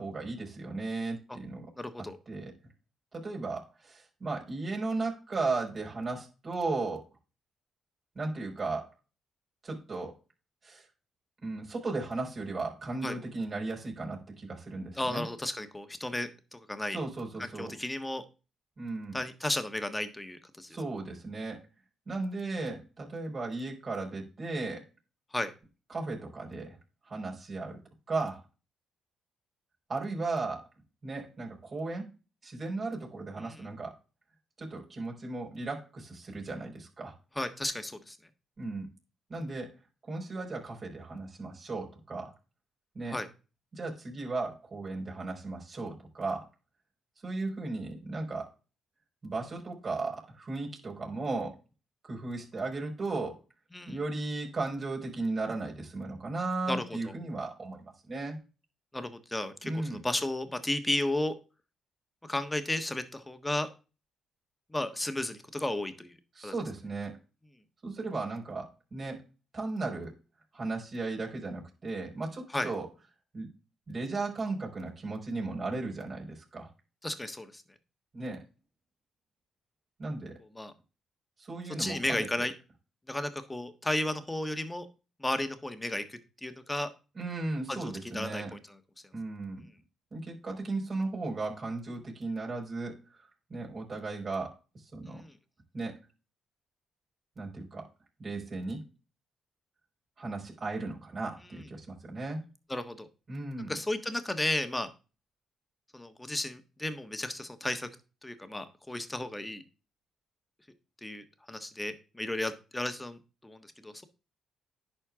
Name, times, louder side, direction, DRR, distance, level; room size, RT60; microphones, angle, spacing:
voice 1, 0.0-1.7 2.3-2.5 3.1-7.0 8.2-8.9 9.6-10.1 10.6-10.9 11.4-15.2 16.9-17.7 18.8-19.2 20.7-21.6 22.1-24.9 25.9-26.8 27.0-27.8 28.1-28.4 29.9-30.7 31.0-32.1 32.4-33.9 34.6-37.1 38.6-38.9 39.3-39.7 40.1-42.3 42.9-43.2 43.7-46.5 47.2-48.5 49.2-51.6 52.0-53.4 53.9-58.4 59.6-60.0 66.3-67.2 67.8-69.2 69.5-70.1 70.5-72.9 73.3-73.5 73.9-76.7 78.1-78.4 80.0-80.4 81.4-82.5 87.1-88.5 89.1-89.6 90.1-95.2 95.7-96.0 97.4-97.9 98.2-98.8 100.2-102.4 103.3-103.7, right 3 dB, 40° right, -2 dB, 5.1 m, -36 dB
voice 2, 1.8-2.2 13.0-13.2 15.0-17.0 17.4-18.2 19.1-20.7 25.3-25.5 33.4-33.6 37.4-38.2 43.1-43.3 53.7-54.0 56.7-57.1 58.9-61.3 62.2-63.7 64.7-66.1 66.4-66.5 72.5-72.7 77.0-77.6 80.5-80.7 81.8-82.5 83.1-84.9 85.2-86.9 87.7-88.6 95.1-95.3 102.7-103.1 103.6-104.9 105.9-107.9 108.2-109.6 111.0-114.1, left 1 dB, 15° left, 9 dB, 1.4 m, -34 dB
11.0 x 4.4 x 3.6 m, 0.32 s
supercardioid pair, 65°, 0 cm